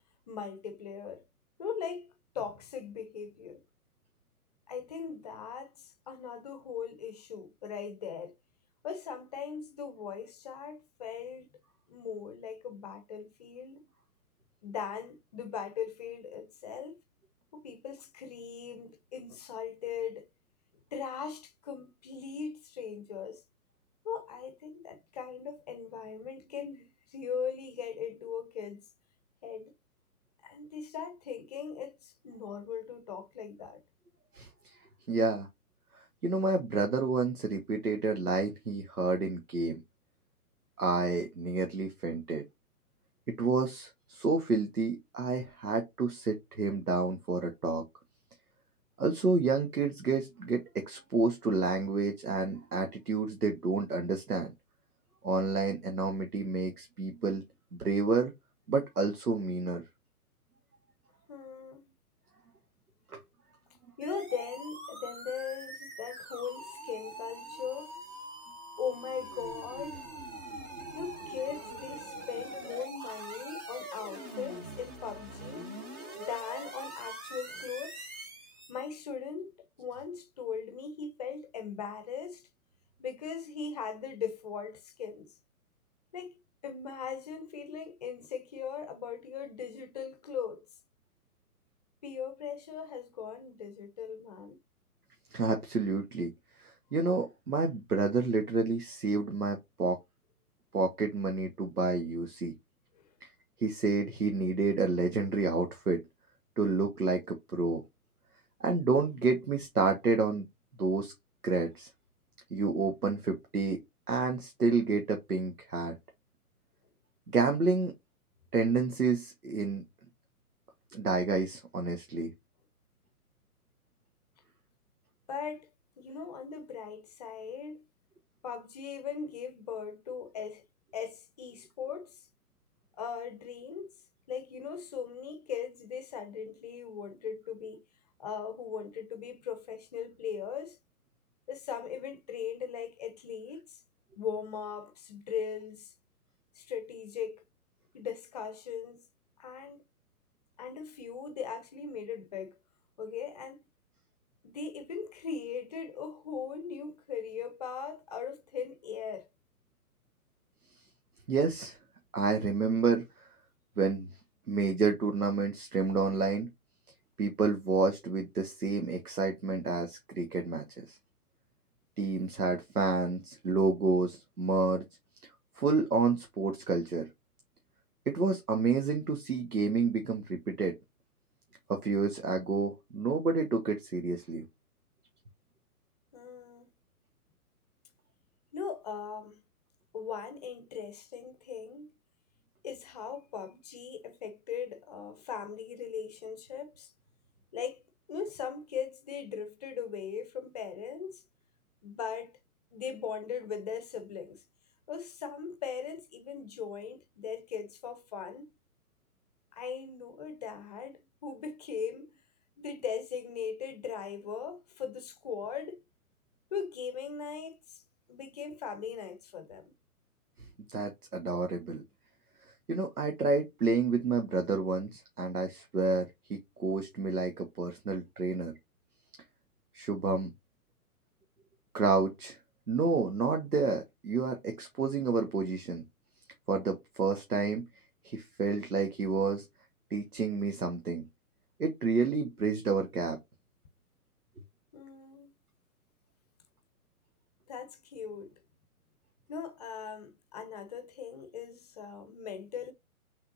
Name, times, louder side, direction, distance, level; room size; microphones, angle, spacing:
voice 1, 0.3-1.2 1.6-2.1 2.3-3.6 4.7-8.3 8.8-11.6 11.9-13.9 14.6-17.0 17.5-20.3 20.9-23.4 24.0-28.9 29.4-29.7 30.4-33.8 61.3-61.9 64.0-67.9 68.8-70.0 70.9-75.7 76.1-78.1 78.7-82.4 83.0-85.3 86.1-90.7 92.0-94.6 103.0-103.1 125.3-125.7 126.0-127.8 128.4-130.6 130.9-132.2 133.0-133.9 134.3-137.8 138.2-140.8 141.5-143.8 144.2-145.9 146.6-147.4 147.9-149.0 149.4-149.8 150.6-152.6 153.0-153.6 154.4-159.3 186.1-186.7 188.5-189.4 189.9-191.9 192.6-196.9 197.5-197.8 198.1-201.2 201.8-202.3 202.7-204.4 204.9-208.5 209.5-212.1 212.6-215.8 216.5-217.8 218.1-219.7 244.7-245.3 247.5-248.3 249.3-252.7, left 7 dB, 25° left, 0.7 m, -39 dB
voice 2, 34.3-34.7 35.1-35.5 36.2-39.8 40.8-42.4 43.4-47.8 49.0-54.5 55.2-57.4 57.8-58.3 58.7-59.8 63.1-63.2 95.3-96.3 96.6-100.0 100.7-102.5 103.2-103.3 103.6-106.0 106.6-107.8 108.6-110.5 110.8-111.1 111.4-111.9 112.5-113.8 114.1-116.0 117.3-117.9 118.5-119.8 120.9-122.3 161.3-161.8 162.1-163.0 163.8-164.1 164.5-166.5 167.2-171.0 172.0-174.8 175.6-177.1 178.1-180.7 181.7-184.4 220.7-221.8 222.7-228.5 229.7-230.3 231.7-232.4 232.7-235.8 236.5-237.6 238.0-239.4 239.9-241.0 241.6-243.2, right 4 dB, 80° right, 1.1 m, -29 dB
sound 1, 64.0-78.9, right 1 dB, 15° right, 0.7 m, -44 dB
5.6 x 3.4 x 2.6 m
figure-of-eight pair, 130°, 45 cm